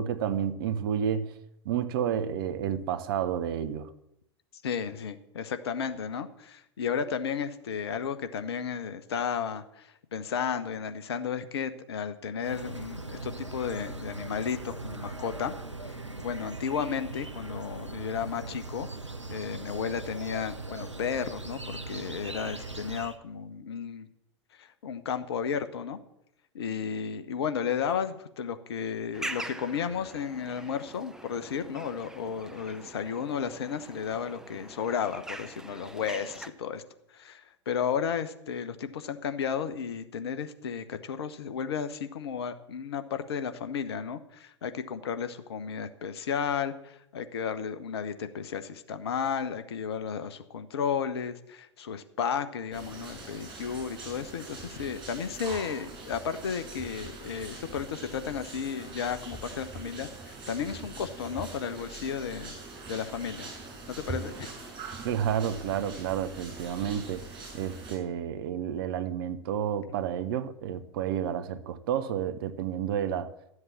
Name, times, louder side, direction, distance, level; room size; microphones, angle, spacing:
voice 1, 0.0-1.3 1.6-3.9 65.0-67.2 67.5-73.3, right 9 dB, 55° right, 1.0 m, -30 dB
voice 2, 4.6-15.5 16.2-18.9 19.3-24.1 24.6-26.0 26.5-36.8 37.1-62.6 62.9-63.5 63.9-64.5, left 7 dB, 60° left, 1.1 m, -33 dB
sound 1, 12.4-23.2, right 2 dB, 90° right, 0.9 m, -40 dB
sound 2, 29.1-36.5, right 1 dB, 5° right, 0.8 m, -43 dB
sound 3, 52.7-68.0, right 3 dB, 30° right, 6.1 m, -43 dB
12.5 x 8.0 x 7.3 m
figure-of-eight pair, 90°, 15 cm